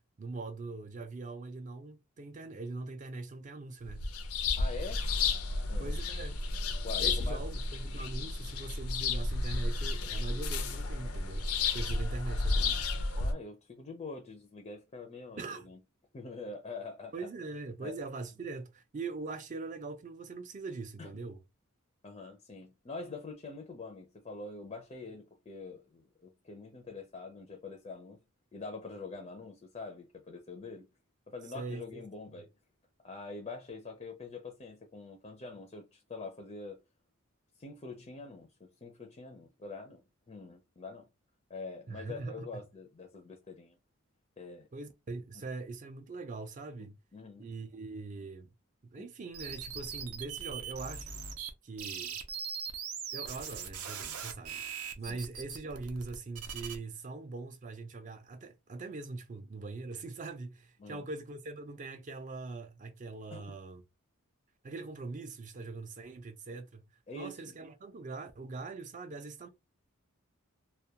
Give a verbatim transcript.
No modo de avião, ele não tem internet, ele não tem internet, então não tem anúncio, né? Ah, é? Pois é. Uai, esse jogo tem um anúncio, se você desligar a sua internet, é a maioria deles não tem, entendeu? Você desliga a internet também. Ah, eu fico de boa de desligar e ficar meia hora ligando. Pois é, pois é, eu faço direto. E o acheiro é legal que não- você não precisa disso, entendeu? Aham, sim. Não, esse da frutinha é muito bom, amigo. Você falou, eu baixei ele porque eu fiquei muito interessado onde apareceu anúncio. E dava pra jogar no anúncio, sabe? Que apareceu dele. Eu falei, nossa, que Sei, sei, joguinho bom, sei. velho. Aí baixei, só que aí eu perdi a paciência com um tanto de anúncio. Eu, sei lá, fazia cinco frutinhas anúncio, cinco frutinhas anúncio. Eu falei, ah, não. Hum, não dá não. É, mas é, eu gosto de- dessas besteirinhas. É, Pois é, isso é, isso é muito legal, sabe? uhum, E, enfim, né? Tipo assim, desse jogo, eu acho que. Eu, eu adoro, né? Você sabe. Mas esses joguinhos, assim, que são bons pra gente jogar, até, até mesmo, tipo, no banheiro, assim, sabe? Que é uma uhum. coisa que você não tem aquela, aquela, aquele compromisso de estar jogando sempre, etcétera. É Nossa, eles isso. quebram tanto gra- o galho, sabe? Às vezes tá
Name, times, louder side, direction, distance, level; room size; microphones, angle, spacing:
voice 1, 0.2-4.0 5.8-6.4 7.0-13.0 15.4-15.7 17.1-21.4 31.5-32.0 41.9-42.6 44.7-47.0 47.4-48.5 48.9-51.3 51.6-52.2 53.1-54.6 55.0-63.8 64.6-66.8 67.1-69.5, right 3 dB, 35° right, 0.4 m, -42 dB
sound 1, 3.8-13.3, left 3 dB, 85° left, 0.5 m, -32 dB
voice 2, 4.6-5.0 5.7-6.0 6.8-7.4 13.2-15.8 16.1-17.3 17.8-18.0 21.0-21.2 22.0-28.2 28.5-30.9 31.3-32.5 33.0-36.8 37.6-41.1 41.5-43.8 44.4-44.7 45.3-45.4 46.8-47.5 49.0-49.1 55.1-55.2 60.8-61.1 63.3-63.4 67.1-67.6, left 3 dB, 30° left, 0.4 m, -45 dB
sound 2, 49.3-51.5 51.8-56.8, right 7 dB, 85° right, 0.5 m, -40 dB
2.3 x 2.2 x 2.7 m
head